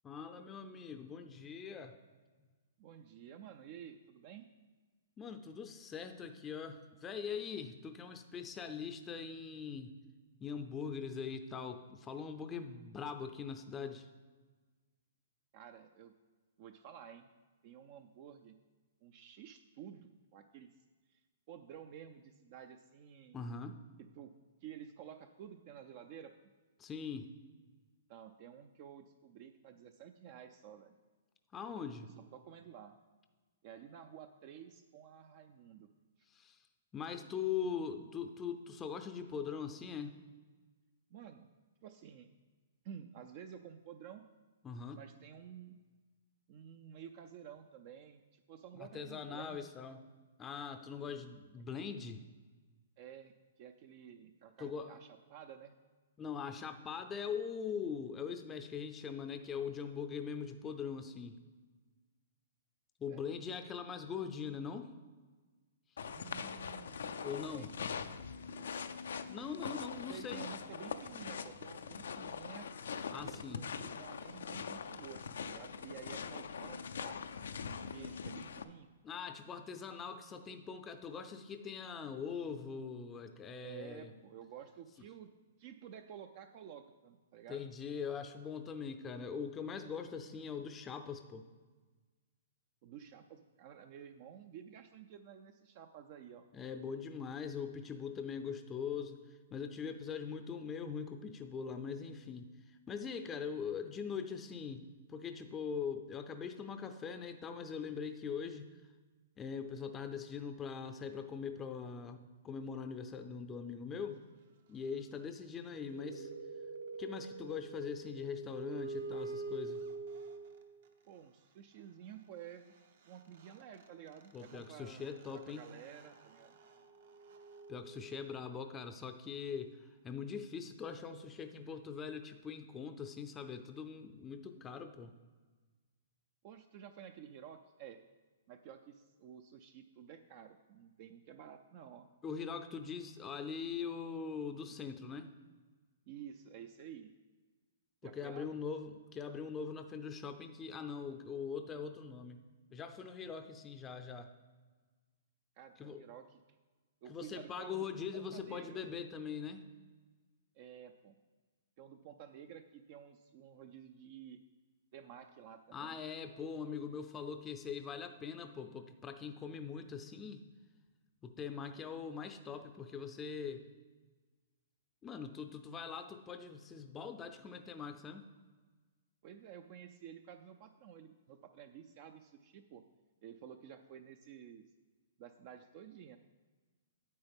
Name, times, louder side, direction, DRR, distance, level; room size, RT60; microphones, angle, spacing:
voice 1, 0.0-2.0 5.2-10.0 10.4-14.1 23.3-23.8 26.8-27.3 31.5-32.0 36.3-36.6 36.9-40.2 44.6-45.0 48.9-50.0 50.4-52.2 54.6-54.9 56.2-61.3 63.0-64.9 67.2-67.7 69.3-70.5 73.1-73.6 79.0-84.1 87.5-91.4 96.5-99.2 99.5-104.8 105.1-108.7 109.4-114.2 114.7-116.3 117.0-119.8 124.3-125.7 127.7-129.8 130.0-135.1 142.2-145.3 148.0-152.4 152.7-154.3 155.8-156.0 157.1-159.7 165.7-170.4 171.2-173.6 175.0-178.2, left 6 dB, 20° left, 7 dB, 0.5 m, -42 dB
voice 2, 2.8-4.5 15.5-16.1 16.6-17.3 17.6-18.5 19.0-21.2 21.5-23.5 24.0-24.3 24.6-26.3 28.1-30.9 32.0-33.0 33.6-35.9 41.1-41.5 41.8-42.3 42.8-44.2 44.9-45.8 46.5-49.7 51.1-51.2 53.0-55.8 63.1-63.3 66.0-68.1 68.3-68.7 70.0-72.7 73.2-78.9 83.6-85.3 85.6-87.7 92.8-96.5 121.0-122.7 123.1-126.6 136.4-138.1 138.5-142.1 146.1-147.1 148.0-148.5 155.6-156.4 157.0-157.9 158.1-158.8 160.5-161.2 161.8-164.4 164.9-166.0 179.2-182.8 183.2-184.6 185.2-186.2, right 9 dB, 45° right, 8 dB, 0.4 m, -52 dB
sound 1, 66.0-78.6, left 6 dB, 80° left, 0.5 m, -43 dB
sound 2, 115.5-120.9 122.8-122.9 123.0-128.5, right 3 dB, 60° right, 0.9 m, -46 dB
9.5 x 7.9 x 3.5 m, 1.3 s
hypercardioid pair, 140°, 0 cm